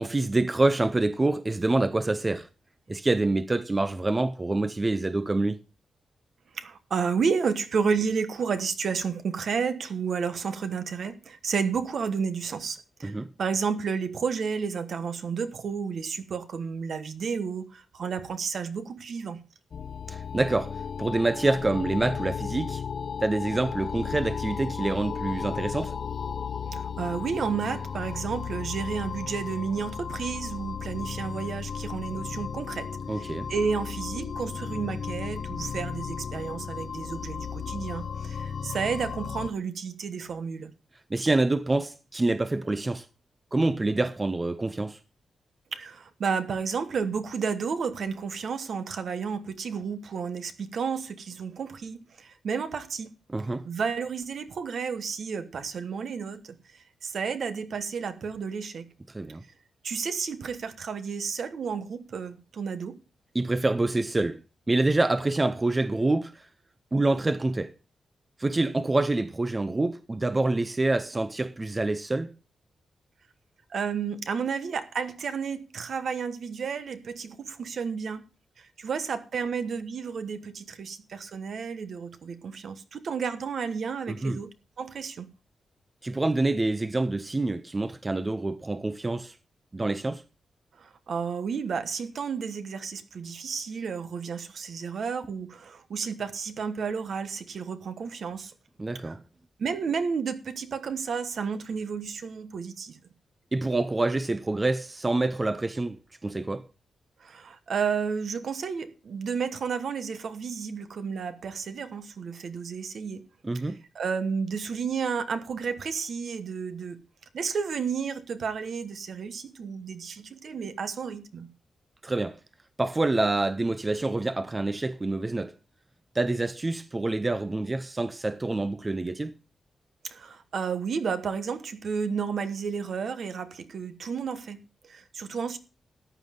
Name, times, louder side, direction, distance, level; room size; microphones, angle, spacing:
voice 1, 0.0-2.5 2.9-5.6 13.0-13.3 20.1-22.8 23.2-25.9 33.1-33.5 41.1-43.1 43.5-45.0 53.3-53.7 59.1-59.4 63.3-64.4 64.7-66.5 66.9-67.7 68.4-72.3 84.1-84.4 86.0-89.4 89.7-90.2 98.8-99.2 103.5-106.7 113.4-113.8 122.0-122.4 122.8-125.5 126.1-129.3, right 2 dB, 20° right, 0.5 m, -26 dB
voice 2, 6.5-19.4 26.7-40.7 45.7-53.1 53.6-58.9 59.8-63.0 73.7-78.3 78.6-85.3 90.8-98.5 99.0-99.2 99.6-103.0 107.2-113.2 113.9-117.0 117.3-121.5 130.0-134.6 134.8-135.6, right 6 dB, 60° right, 1.2 m, -31 dB
sound 1, 19.7-39.5, left 6 dB, 55° left, 0.6 m, -35 dB
14.5 x 9.8 x 3.7 m
wide cardioid pair, 170°, 0 cm